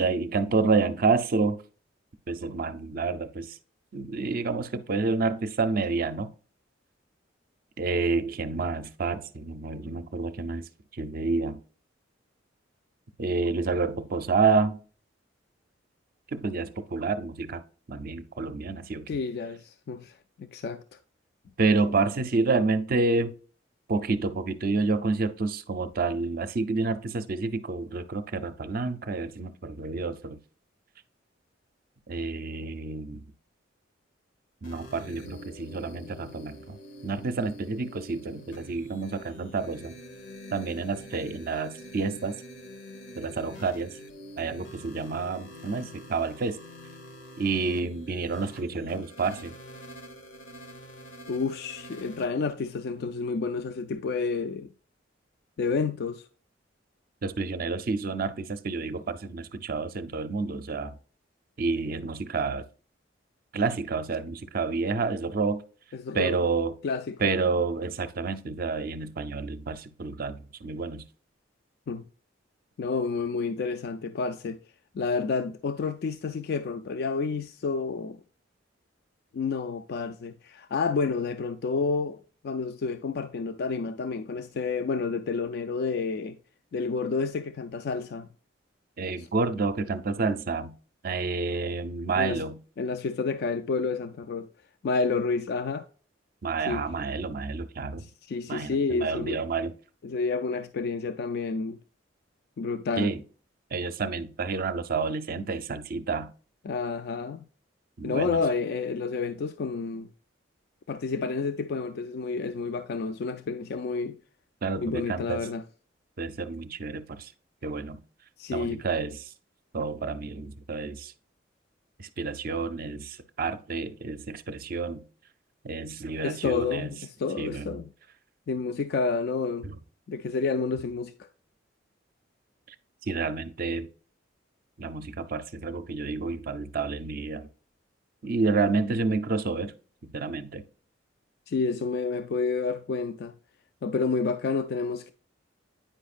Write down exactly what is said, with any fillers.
Ahí cantó Ryan Castro, pues hermano, la verdad, pues digamos que puede ser un artista mediano. Eh, ¿quién más? Parce, no, yo me acuerdo quién más escuché de día. Eh, Luis Alberto Posada, que pues ya es popular, música también colombiana, sí o qué. Sí, ya es. Uf, exacto. Pero parce, sí, realmente poquito, poquito yo yo a conciertos como tal, así de un artista específico, yo creo que Rata Blanca, y a ver si me acuerdo de otros. Eh, no, parce, yo creo que sí, solamente Rata Blanca. Un artista en específico sí, pero pues así como acá en Santa Rosa, también en las, fe- en las fiestas de las araucarias, hay algo que se llama, ¿cómo es? Cabal Fest. Y vinieron los prisioneros, parce. Uf, traen artistas entonces muy buenos a ese tipo de, de eventos. Los prisioneros sí son artistas que yo digo, parce, son escuchados en todo el mundo, o sea, y es música clásica, o sea, es música vieja, es rock, Es rock pero, clásico. pero exactamente, o sea, y en español es parce brutal, son muy buenos. Mm. No, muy, muy interesante, parce. La verdad, otro artista sí que de pronto había visto. No, parce. Ah, bueno, de pronto cuando estuve compartiendo tarima también con este, bueno, de telonero de, del gordo este que canta salsa. Eh, gordo que canta salsa, eh, En las, Maelo, en las fiestas de acá del pueblo de Santa Rosa. Maelo Ruiz, ajá. Ma- ah, Sí, Maelo, Maelo, claro, sí, sí, imagínate, se sí, me había olvidado sí. Mario. Ese día fue una experiencia también brutal. Sí, ellos también trajeron a los adolescentes, salsita, Ajá. No, no, buenos. eh, eh, los eventos con participar en ese tipo de eventos es muy, es muy bacano, es una experiencia muy, Claro, muy tú que bonita, la cantas, verdad. debe ser muy chévere, parce. Qué bueno. La Sí, música es todo para mí. La música es inspiración, es arte, es expresión, es es diversión, todo, es es... todo, Sí, es weón. todo. Sin música, no, ¿de qué sería el mundo sin música? Sí, realmente la música, parce, es algo que yo digo infaltable en mi vida. Y realmente soy muy crossover, sinceramente. Sí, eso me, me he podido dar cuenta. No, pero muy bacano, tenemos que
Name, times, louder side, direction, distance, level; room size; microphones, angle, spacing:
voice 1, 0.0-1.6 2.3-3.6 3.9-6.3 7.8-11.6 13.2-14.8 16.3-17.6 17.9-19.1 21.6-23.3 23.9-30.4 32.1-33.2 34.6-39.9 40.5-42.4 43.2-43.9 44.4-46.6 47.4-49.5 57.2-61.0 61.6-62.7 63.5-65.6 66.1-66.8 67.2-71.0 89.0-90.7 91.0-92.6 96.4-98.1 98.5-99.7 103.0-103.2 103.7-106.3 108.0-108.4 114.6-115.4 116.2-117.3 117.6-118.0 118.5-119.3 119.7-121.1 122.0-125.0 125.6-126.9 127.4-127.8 129.6-129.7 133.0-133.9 134.8-137.5 138.2-139.7 140.0-140.6, right 4 dB, 50° right, 0.5 m, -29 dB
voice 2, 19.1-20.8 51.3-54.7 55.6-56.3 65.9-66.3 66.8-67.3 71.9-72.1 72.8-74.6 74.9-78.2 79.3-82.2 82.4-86.4 86.7-88.3 92.2-92.4 92.8-94.5 94.8-95.9 96.7-96.9 98.0-99.4 100.0-101.8 102.6-103.1 106.6-107.4 108.0-110.1 110.9-114.2 114.8-115.6 118.4-118.8 126.2-127.9 128.5-129.7 130.1-131.1 141.5-143.3 143.8-145.1, left 4 dB, 55° left, 0.3 m, -29 dB
sound 1, 34.6-52.3, equal, 75° left, 1.0 m, -46 dB
8.9 x 5.0 x 2.4 m
head